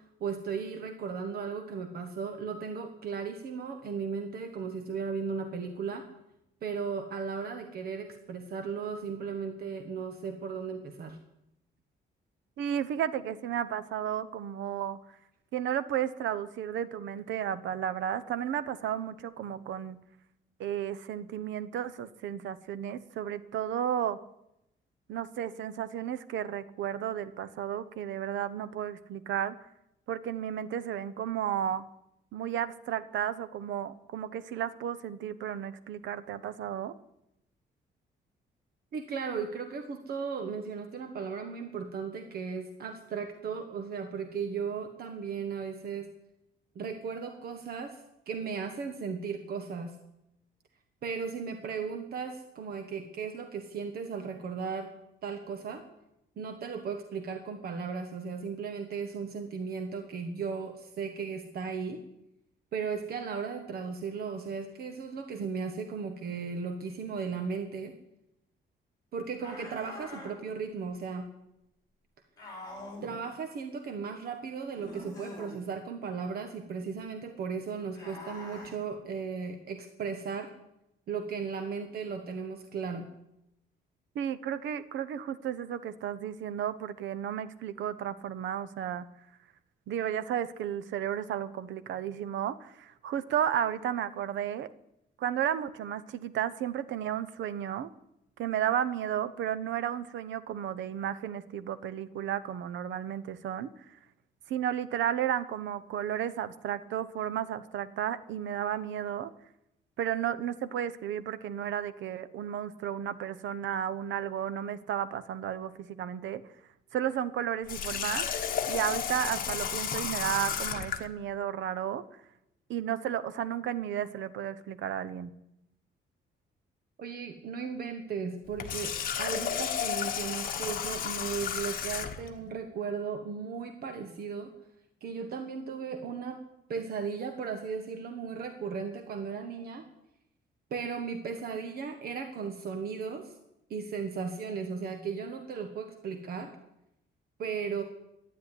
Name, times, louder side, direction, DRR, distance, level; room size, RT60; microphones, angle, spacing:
voice 1, 0.2-6.0 6.6-11.2 38.9-46.1 46.7-50.0 51.0-54.9 55.2-55.8 56.4-62.0 62.7-67.9 69.1-71.3 73.0-80.5 81.1-83.1 127.0-134.5 135.0-136.4 136.7-139.8 140.7-143.4 143.7-146.5 147.4-147.8, right 5 dB, 55° right, 6 dB, 1.3 m, -36 dB
voice 2, 12.6-15.0 15.5-20.0 20.6-24.2 25.1-29.6 30.1-31.8 32.3-36.9 84.1-89.1 89.9-94.7 95.2-97.9 98.4-103.8 104.5-109.3 110.0-116.4 116.9-118.3 118.7-122.0 122.7-125.3, right 10 dB, 90° right, 14 dB, 0.9 m, -33 dB
sound 1, 69.4-70.3 72.4-73.1 74.7-75.6 77.9-78.7, left 2 dB, 20° left, 5.9 m, -44 dB
Water tap faucet, 117.7-121.1 128.5-132.3, left 8 dB, 50° left, 1.3 m, -33 dB
12.5 x 10.5 x 9.8 m, 0.85 s
cardioid pair, 170°, 19 cm